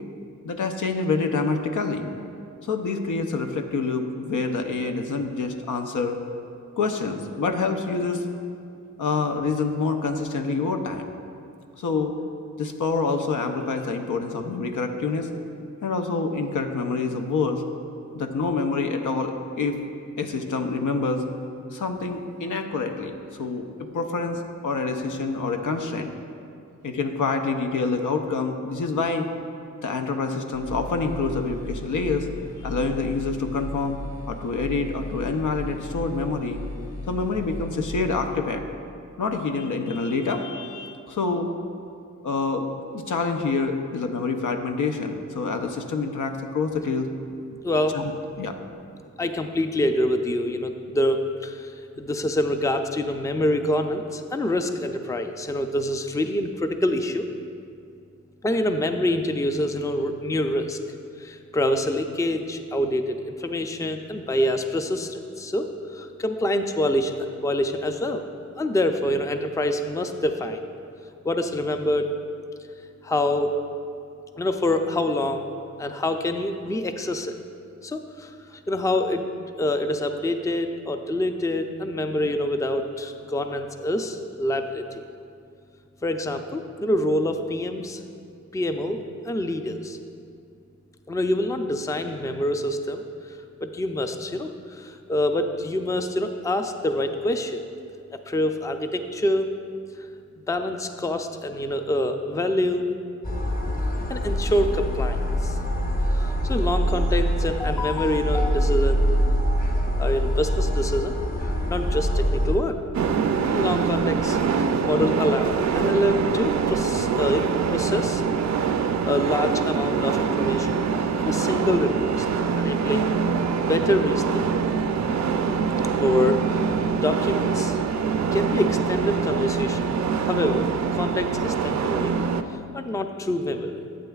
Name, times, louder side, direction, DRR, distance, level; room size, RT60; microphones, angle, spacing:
voice 1, 0.4-2.1 2.6-6.2 6.8-8.3 9.0-11.1 11.8-12.2 12.6-15.3 15.8-17.6 18.1-19.8 20.2-21.2 21.7-23.7 23.9-26.1 26.8-29.3 29.8-32.3 32.6-34.0 34.3-36.6 37.1-38.6 39.2-41.5 42.2-42.7 42.9-47.1 47.9-48.1 48.4-48.6, left 4 dB, 85° left, 6 dB, 0.7 m, -26 dB
sound 1, 30.5-38.3, left 1 dB, 55° left, 0.9 m, -36 dB
voice 2, 47.6-48.0 49.2-51.7 52.0-57.2 58.4-60.8 61.2-67.1 67.4-68.2 68.6-70.6 71.2-72.1 73.0-73.5 74.4-75.5 75.8-77.4 77.8-79.2 79.6-85.0 86.0-88.0 88.5-89.0 89.2-90.0 91.1-93.0 93.3-97.6 98.3-99.5 100.5-102.9 104.1-105.2 105.4-105.6 106.1-109.1 110.0-111.1 111.7-112.8 113.5-118.2 119.0-120.8 121.2-122.3 122.6-123.2 123.6-124.4 126.0-126.6 126.9-127.8 128.3-129.9 130.2-132.2 132.5-133.8, left 1 dB, 10° left, 7 dB, 0.4 m, -26 dB
sound 2, 103.2-112.6, equal, 30° left, 0.8 m, -24 dB
sound 3, 112.9-132.4, right 6 dB, 65° right, 0.4 m, -24 dB
11.0 x 8.3 x 2.4 m, 2.4 s
cardioid pair, 75°, 30 cm